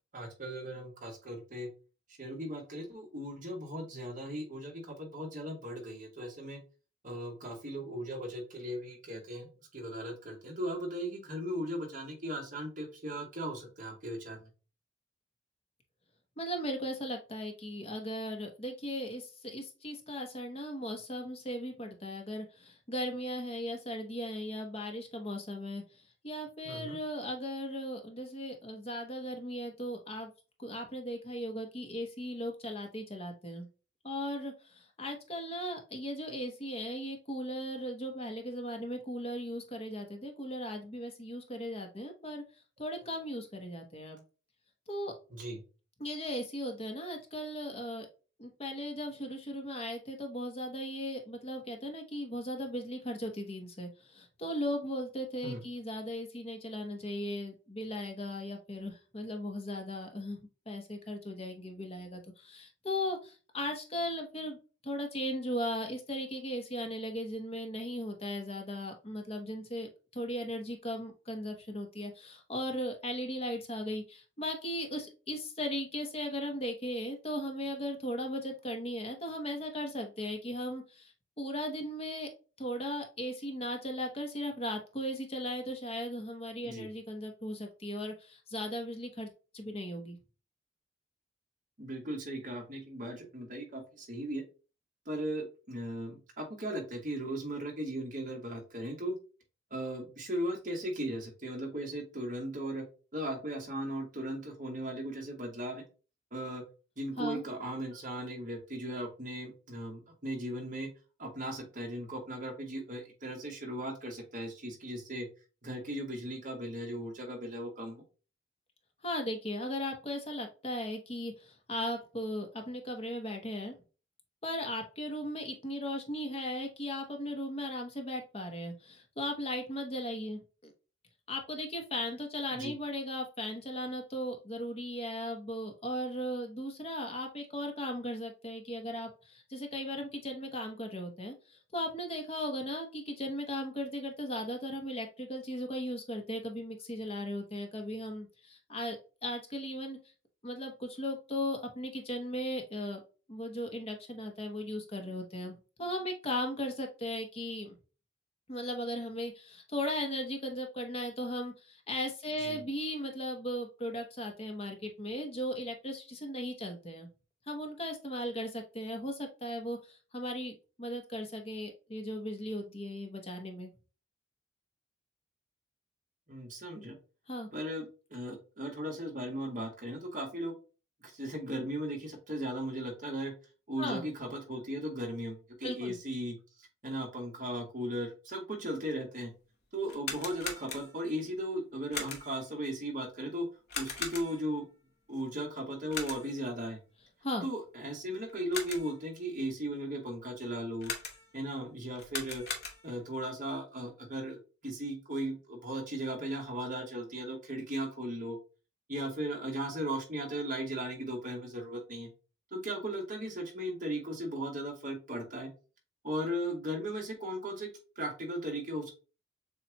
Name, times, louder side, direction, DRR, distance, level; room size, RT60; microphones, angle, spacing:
voice 1, 0.1-1.7 2.2-6.6 7.0-14.4 26.6-27.0 45.3-45.6 55.4-55.6 86.6-86.9 91.8-94.4 95.0-99.2 99.7-102.8 103.1-105.8 106.3-106.6 107.0-110.9 111.2-115.3 115.6-118.0 132.5-132.7 162.4-162.6 176.3-177.0 177.5-180.5 181.0-183.3 183.7-186.4 186.8-189.3 189.7-193.5 193.8-194.6 195.1-196.8 197.4-200.9 201.3-202.4 202.8-204.4 204.6-208.4 208.9-212.1 212.5-215.5 216.0-217.7 218.0-218.9, right 1 dB, 45° right, 1 dB, 1.5 m, -37 dB
voice 2, 16.4-25.8 26.2-30.3 30.6-33.7 34.0-42.4 42.8-44.2 44.9-45.1 46.0-48.1 48.4-60.4 60.7-64.6 64.8-82.3 82.6-89.3 89.5-90.2 107.2-107.4 119.0-123.7 124.4-130.7 131.3-149.0 149.2-150.0 150.4-153.0 153.3-157.7 158.5-167.1 167.5-173.7 177.3-177.5 183.8-184.0 185.6-186.0 197.2-197.4, equal, 30° left, 4 dB, 0.9 m, -37 dB
sound 1, 189.8-191.1 191.9-192.5 193.7-194.6 195.9-196.5 198.3-199.0 200.8-201.4 201.9-203.1, left 5 dB, 55° left, 1.0 m, -39 dB
7.0 x 2.5 x 2.9 m, 0.33 s
head